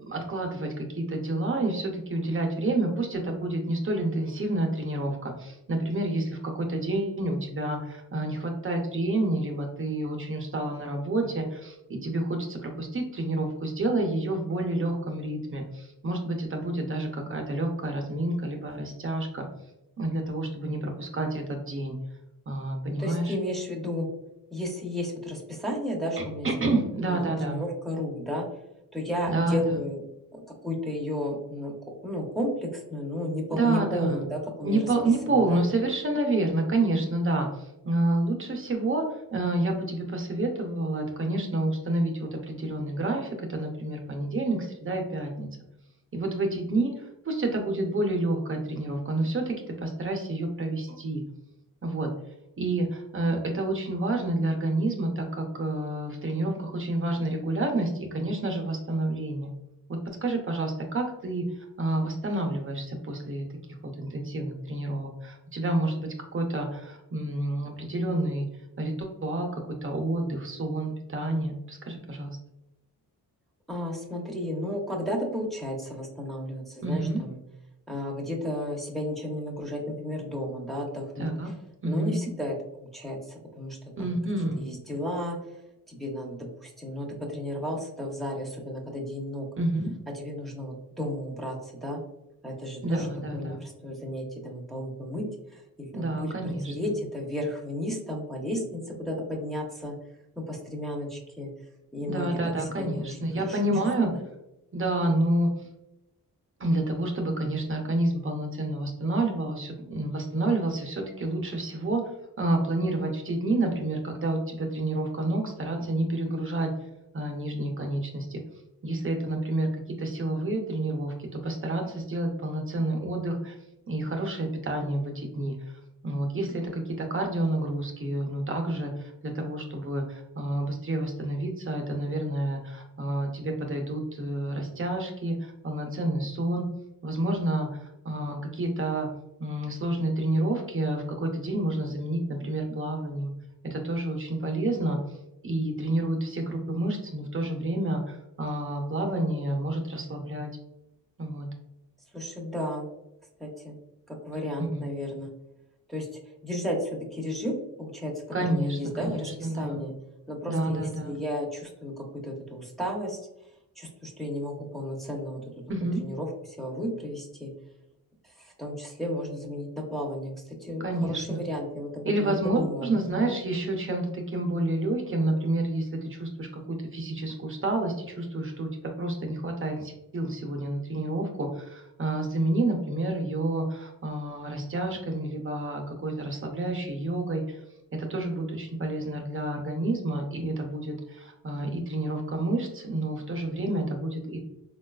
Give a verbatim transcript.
откладывать какие-то дела и все-таки уделять время. Пусть это будет не столь интенсивная тренировка. Например, если в какой-то день у тебя а, не хватает времени, либо ты очень устала на работе, и тебе хочется пропустить тренировку, сделай ее в более легком ритме. Может быть, это будет даже какая-то легкая разминка, либо растяжка для того, чтобы не пропускать этот день. А, То есть ты Понимаешь? имеешь в виду, если есть вот расписание, да, что у меня сегодня, Да, например, да, да. тренировка рук, да, то я Да, да. делаю какую-то ее, ну, ко- ну, комплексную, ну, не, пол- не Да, да. полную, да, как у меня Не пол не расписано, да? полную, совершенно верно, конечно, да. А, Лучше всего, э, я бы тебе посоветовала, это, конечно, установить вот определенный график. Это, например, понедельник, среда и пятница. И вот в эти дни, пусть это будет более легкая тренировка, но все-таки ты постарайся ее провести. Вот. И э, это очень важно для организма, так как э, в тренировках очень важна регулярность и, конечно же, восстановление. Вот подскажи, пожалуйста, как ты а, восстанавливаешься после таких вот интенсивных тренировок? У тебя может быть какой-то м, определенный ритуал, какой-то отдых, сон, питание? Расскажи, пожалуйста. А, смотри, ну, когда-то получается восстанавливаться, знаешь, Мгм. там, а, где-то себя ничем не нагружать, например, дома, да, отдохнуть. Так. Но не Мгм. всегда это получается, потому что там какие-то Мгм. есть дела, тебе надо, допустим, ну, ты потренировался, да, в зале, особенно когда день ног, Мгм. а тебе нужно вот дома убраться, да, а это же Да, тоже да, такое да. непростое занятие, там, и полы помыть, или там Да, пыль конечно. протереть, это вверх-вниз, там, по лестнице куда-то подняться, ну, по стремяночке, и Да, ноги да, так да, себя не конечно. очень Я хорошо понимаю, чувствуют. да, ну, для того, чтобы, конечно, организм полноценно восстанавливался, м, восстанавливался, все-таки лучше всего а, планировать в те дни, например, когда у тебя тренировка ног, стараться не перегружать а, нижние конечности. Если это, например, какие-то силовые тренировки, то постараться сделать полноценный отдых и хорошее питание в эти дни. Вот. Если это какие-то кардионагрузки, ну также для того, чтобы а, быстрее восстановиться, это, наверное, а, тебе подойдут э, растяжки, полноценный сон, возможно, а, какие-то м, сложные тренировки в какой-то день можно заменить, например, плаванием. Это тоже очень полезно и тренирует все группы мышц, но в то же время а, плавание может расслаблять. Вот. Слушай, да, кстати, как вариант, Мгм. наверное. То есть держать все таки режим, получается, который у меня Конечно, есть, да, конечно, да. расписание. Но просто Да, да, если да. я чувствую какую-то вот эту усталость, чувствую, что я не могу полноценно вот эту такую Мгм. тренировку силовую провести, в том числе можно заменить на плавание. Кстати, хороший Конечно. вариант, я вот об Или, этом не подумала. возможно, знаешь, еще чем-то таким более легким, например, если ты чувствуешь какую-то физическую усталость и чувствуешь, что у тебя просто не хватает сил сегодня на тренировку, а, замени, например, ее а, растяжками, либо какой-то расслабляющей йогой. Это тоже будет очень полезно для организма, и это будет а, и тренировка мышц, но в то же время это будет и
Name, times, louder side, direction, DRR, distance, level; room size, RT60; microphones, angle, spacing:
voice 1, 0.1-19.5 20.0-22.0 22.5-23.3 26.4-27.6 29.3-29.8 33.5-34.2 34.6-39.0 39.3-45.5 46.1-51.2 51.8-52.1 52.6-59.5 59.9-61.4 61.8-63.5 63.8-68.5 68.8-72.4 76.8-77.2 81.2-81.5 81.8-82.2 84.0-84.6 89.6-89.9 92.8-93.6 95.9-96.9 102.1-104.1 104.7-105.5 106.6-112.0 112.4-116.7 117.1-118.4 118.8-119.7 120.0-123.6 123.9-125.5 126.0-136.7 137.0-137.7 138.0-139.1 139.4-143.3 143.6-145.0 145.4-150.5 151.2-151.5 154.6-154.8 158.3-159.8 160.5-161.2 165.7-166.0 170.8-171.4 172.0-187.6 188.0-194.4, right 2 dB, 35° right, 2 dB, 0.6 m, -29 dB
voice 2, 23.0-24.1 24.5-26.8 27.1-28.5 28.9-30.0 30.3-31.7 32.0-34.8 35.3-35.6 73.7-77.4 77.9-81.3 81.9-84.2 84.6-85.4 85.9-89.5 90.1-92.0 92.4-95.2 95.5-100.0 100.4-101.5 101.9-103.6 104.1-104.2 152.1-152.9 153.4-153.8 154.1-155.3 155.9-156.1 156.4-157.5 157.8-158.1 158.4-159.9 160.3-163.2 163.8-165.4 166.0-167.5 168.2-172.9, left 1 dB, ahead, -2 dB, 0.7 m, -33 dB
3.7 x 2.3 x 2.3 m, 0.88 s
cardioid pair, 80°, 37 cm